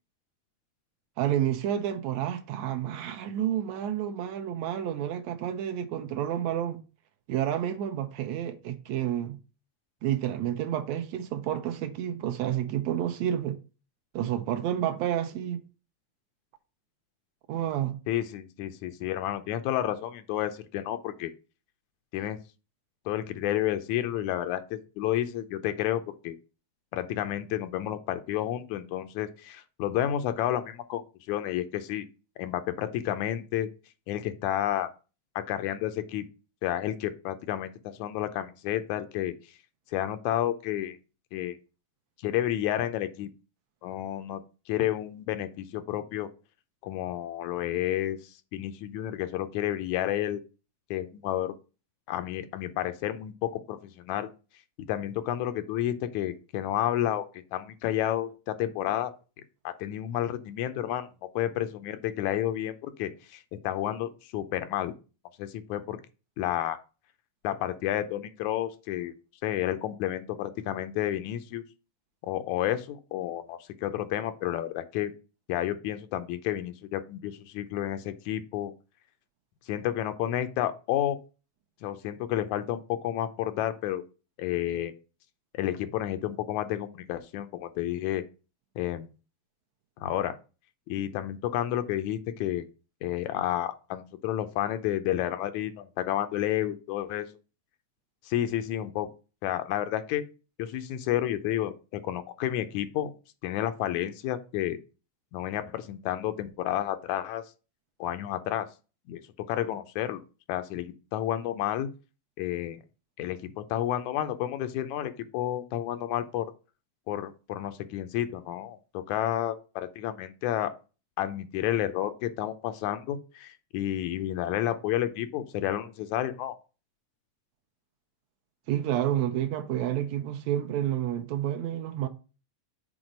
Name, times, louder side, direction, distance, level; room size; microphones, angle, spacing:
voice 1, 1.2-6.8 7.3-9.4 10.0-13.6 14.1-15.6 17.5-18.0 128.7-132.1, right 11 dB, 80° right, 1.9 m, -29 dB
voice 2, 18.1-21.3 22.1-22.4 23.1-26.4 26.9-32.1 32.4-33.7 34.1-34.9 35.4-36.3 36.6-39.3 39.9-41.0 41.3-41.6 42.2-43.3 43.8-44.4 44.7-46.3 46.8-48.2 48.5-50.4 50.9-51.5 52.1-54.3 54.9-59.1 59.7-61.1 61.3-64.9 65.4-66.0 66.4-66.8 67.4-69.1 69.4-71.6 72.2-75.1 75.5-78.7 79.7-81.2 81.8-84.0 84.4-84.9 85.5-88.2 88.8-89.1 90.0-90.4 90.9-92.7 93.0-97.3 98.2-99.1 99.4-100.3 100.6-103.1 103.4-104.8 105.3-107.4 108.0-108.7 109.1-110.2 110.5-111.9 112.4-112.8 113.2-116.5 117.1-120.7 121.2-126.6, left 12 dB, 90° left, 2.0 m, -31 dB
6.2 x 4.0 x 5.1 m
omnidirectional pair, 3.3 m